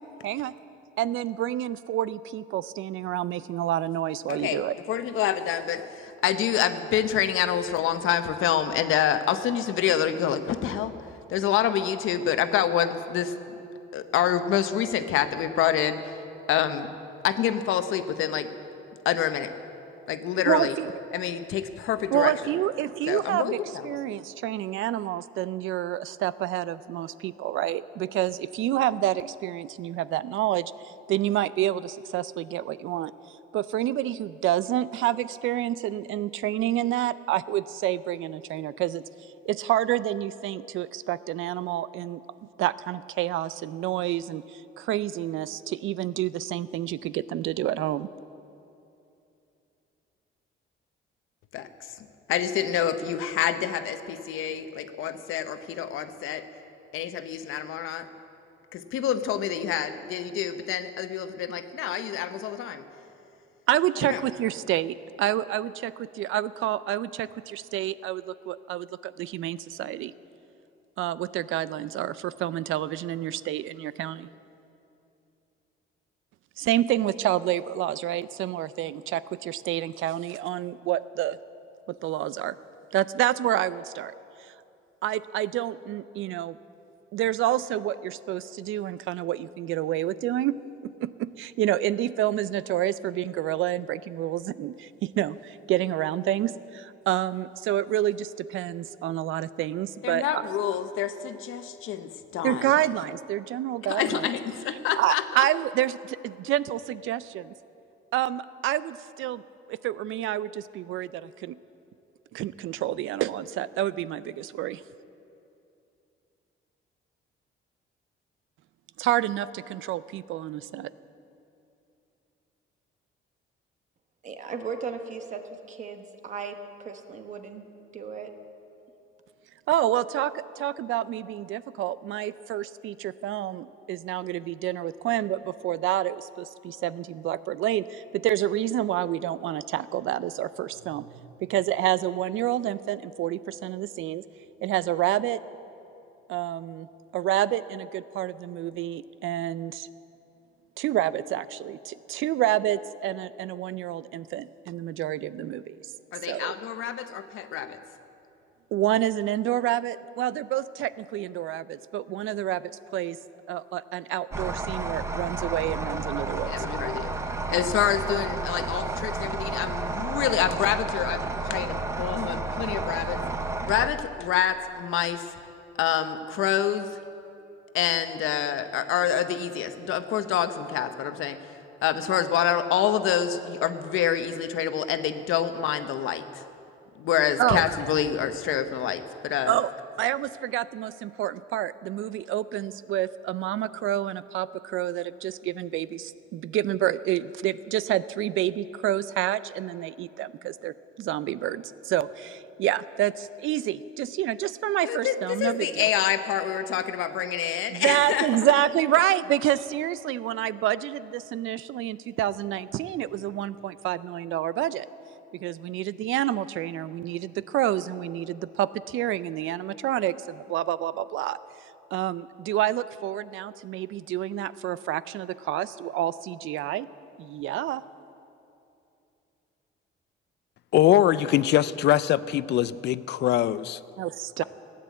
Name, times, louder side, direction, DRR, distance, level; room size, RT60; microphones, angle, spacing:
voice 1, 1.0-4.7 20.5-20.9 22.1-33.1 33.5-39.0 39.5-42.2 42.6-48.1 63.7-70.1 71.0-74.3 76.6-81.4 81.9-82.5 82.9-84.1 85.0-86.6 87.1-90.6 90.8-100.4 102.4-104.3 105.0-107.5 108.1-109.4 109.7-111.5 112.3-114.8 119.0-120.9 129.7-141.1 141.4-144.2 144.6-145.4 146.3-146.9 147.1-149.9 150.8-155.8 156.3-156.5 158.7-162.6 162.9-163.2 163.5-166.6 187.4-187.6 189.5-189.7 190.0-205.9 207.7-214.9 215.4-221.4 221.9-226.9 227.2-227.8 234.0-234.4, right 13 dB, 80° right, 18 dB, 0.5 m, -28 dB
voice 2, 4.3-4.6 4.9-10.9 11.3-13.3 13.9-16.2 16.5-16.9 17.2-18.5 19.0-19.5 20.1-20.8 21.1-22.3 23.1-23.6 51.5-51.7 52.3-56.5 56.9-58.1 58.7-62.8 64.1-64.2 100.0-102.7 103.9-105.2 156.1-157.8 166.4-167.2 167.5-173.2 173.7-175.3 175.8-176.9 177.7-181.4 181.8-186.2 187.0-189.5 204.8-208.3, left 10 dB, 85° left, 10 dB, 0.9 m, -27 dB
voice 3, 124.2-128.3, right 5 dB, 35° right, 7 dB, 1.0 m, -37 dB
sound 1, 164.3-173.9, right 3 dB, 15° right, 0.5 m, -31 dB
voice 4, 230.7-233.8, left 12 dB, 60° left, 17 dB, 0.4 m, -21 dB
16.5 x 10.0 x 8.3 m, 2.8 s
cardioid pair, 170°, 20 cm